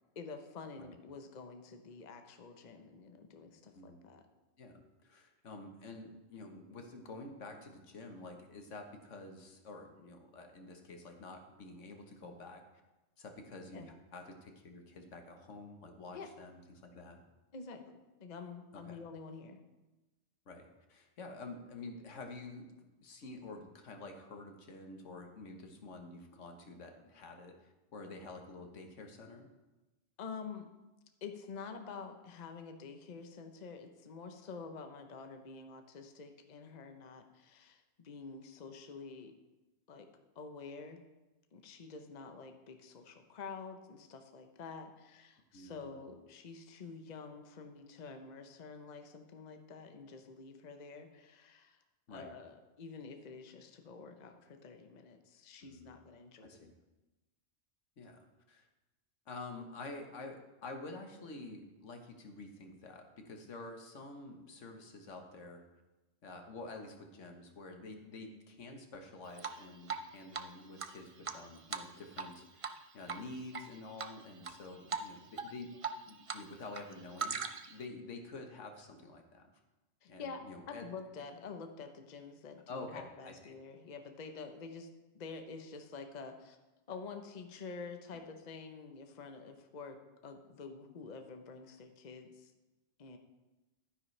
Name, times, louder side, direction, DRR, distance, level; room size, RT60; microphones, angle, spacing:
voice 1, 0.2-4.2 13.7-13.9 16.1-16.3 17.5-19.6 30.2-30.7 31.2-39.3 39.9-40.1 40.3-41.0 41.5-51.8 52.1-56.7 80.0-84.9 85.1-86.6 86.9-92.5 93.0-93.2, left 5 dB, 40° left, 6 dB, 0.9 m, -48 dB
voice 2, 4.6-12.6 13.2-17.2 18.7-19.0 20.5-22.7 23.0-27.5 27.9-29.5 45.5-46.0 52.1-52.3 55.6-56.0 56.4-56.7 58.0-58.7 59.3-65.6 66.2-72.6 72.9-75.8 76.0-77.4 77.7-79.5 80.0-80.8 82.7-83.6, left 2 dB, 80° left, 4 dB, 1.5 m, -48 dB
Drip, 69.4-70.1 70.3-70.4 70.8-72.3 72.6-72.8 73.1-73.6 74.0-74.5 74.9-75.1 75.4-76.4 76.7-77.8, right 6 dB, 50° right, 0.4 m, -39 dB
11.5 x 9.9 x 3.2 m, 1.1 s
omnidirectional pair, 1.2 m